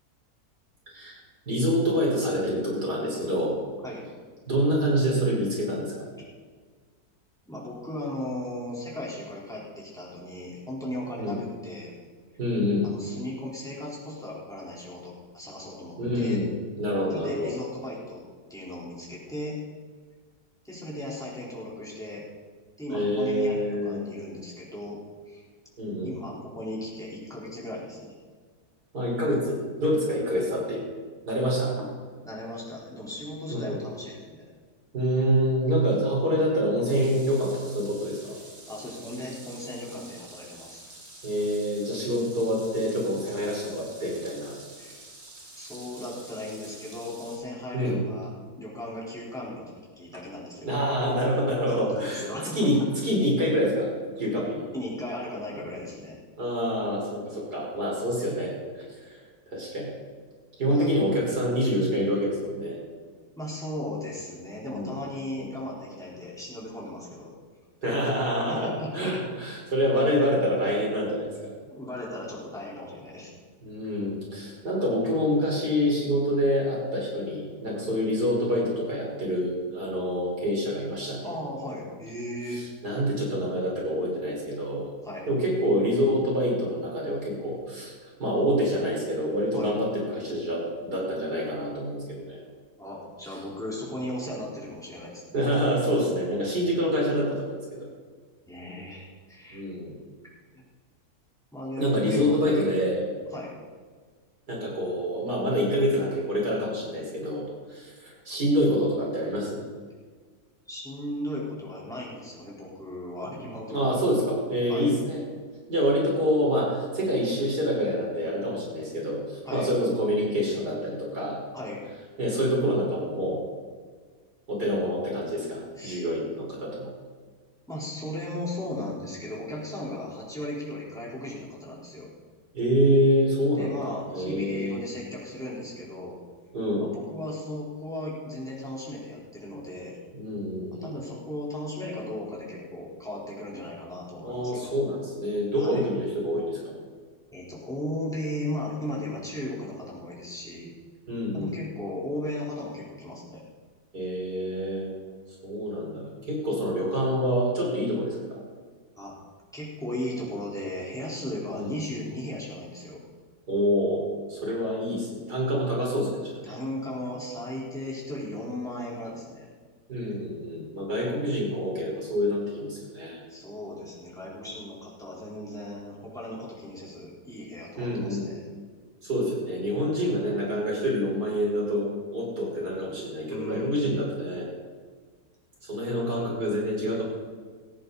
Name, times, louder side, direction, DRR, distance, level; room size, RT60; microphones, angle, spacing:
voice 1, 1.5-3.5 4.5-6.1 11.2-11.4 12.4-12.9 16.0-16.5 16.8-17.5 22.9-24.0 25.8-26.1 28.9-30.8 31.3-31.7 33.5-33.8 34.9-38.4 41.2-44.6 47.7-48.0 50.6-52.2 52.5-53.9 54.2-54.6 56.4-59.2 59.5-59.9 60.6-62.8 64.6-65.0 65.4-65.5 67.8-71.3 73.6-81.3 82.5-84.9 85.3-87.9 88.2-92.4 95.3-97.9 99.5-99.9 101.8-103.0 104.5-109.7 113.7-115.2 115.7-121.4 122.2-123.4 124.5-126.9 132.5-134.8 136.5-136.9 140.1-140.9 144.2-146.6 151.1-151.6 153.9-154.9 155.4-158.4 161.5-161.7 163.5-166.5 169.9-173.2 177.8-178.3 179.0-184.5 185.6-187.0, equal, 85° right, -3 dB, 5.6 m, -26 dB
voice 2, 7.5-11.9 12.8-16.4 17.1-18.2 18.5-19.6 20.6-22.3 22.8-25.0 25.2-25.4 26.0-28.1 32.2-34.5 38.7-40.8 44.8-45.0 45.6-48.3 48.6-50.7 51.7-52.9 54.7-56.2 60.7-61.1 63.4-67.3 68.5-69.2 71.7-73.3 81.2-82.6 85.0-85.3 89.5-89.7 92.8-95.2 98.5-99.7 100.5-100.6 101.5-102.6 103.3-103.5 110.7-114.0 114.7-114.9 119.4-119.7 121.5-121.8 125.8-126.0 127.7-132.1 133.6-136.2 136.8-140.0 140.8-144.7 145.6-145.9 147.3-150.7 151.3-153.4 159.0-159.2 159.5-163.0 166.5-169.4 173.3-178.4 183.3-183.8, left 1 dB, ahead, -6 dB, 4.3 m, -36 dB
Small stream, 36.9-47.4, right 2 dB, 55° right, 3.2 m, -48 dB
17.5 x 14.5 x 4.2 m, 1.5 s
omnidirectional pair, 1.7 m